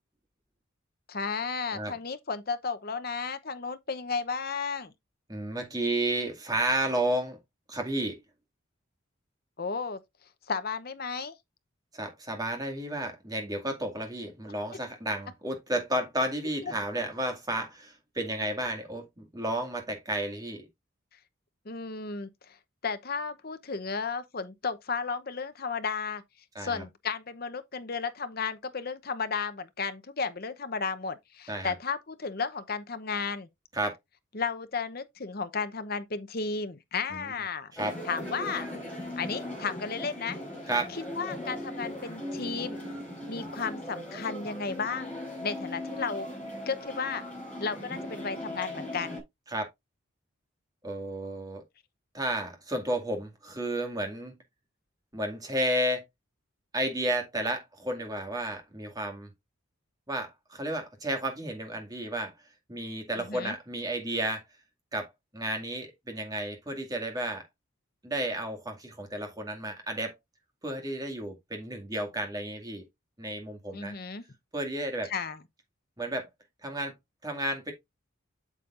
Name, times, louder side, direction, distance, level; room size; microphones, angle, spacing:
voice 1, 1.1-4.9 9.6-10.0 10.5-11.3 16.6-16.7 21.1-21.2 21.6-22.6 22.8-26.2 26.6-33.5 34.3-37.7 38.1-38.7 39.2-40.4 40.9-42.8 43.3-45.1 45.4-46.3 46.7-47.2 47.6-49.2 63.1-63.6 73.7-74.2 75.0-75.4, left 5 dB, 45° left, 0.8 m, -33 dB
voice 2, 5.3-7.4 7.7-8.2 11.9-20.7 26.6-26.8 31.5-31.7 33.7-33.9 37.1-37.2 37.7-37.9 40.7-40.9 49.5-49.7 50.8-51.6 52.1-54.4 55.1-56.0 56.7-59.3 60.1-62.3 62.7-64.4 64.9-67.4 68.0-70.2 70.6-72.9 73.2-73.9 74.5-75.1 76.0-76.3 76.6-76.9 77.2-77.7, right 1 dB, 20° right, 2.1 m, -32 dB
sound 1, 37.8-49.2, left 1 dB, 5° left, 4.8 m, -39 dB
8.2 x 7.1 x 2.5 m
head